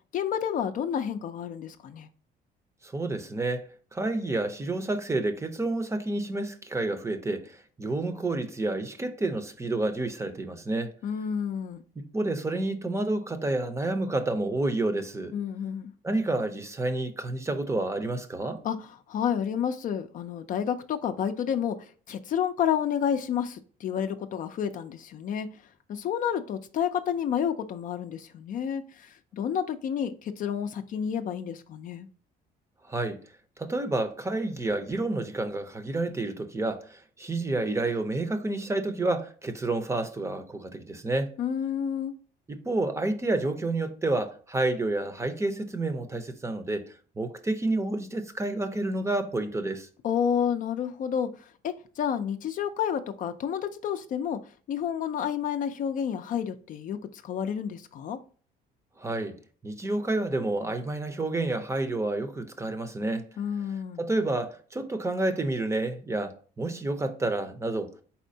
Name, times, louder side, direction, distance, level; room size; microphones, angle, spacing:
voice 1, 0.1-2.1 11.0-11.8 15.3-15.9 18.6-25.5 25.9-32.1 41.4-42.1 50.0-51.3 51.6-54.4 54.7-58.2 63.4-64.0, left 8 dB, 50° left, 0.5 m, -30 dB
voice 2, 2.8-3.6 3.9-10.9 12.0-15.3 16.0-18.6 32.9-33.2 33.6-41.3 42.5-46.8 47.2-49.9 59.0-59.4 59.6-63.3 64.0-67.9, right 2 dB, 15° right, 0.6 m, -29 dB
4.4 x 4.2 x 2.7 m
cardioid pair, 110°, 17 cm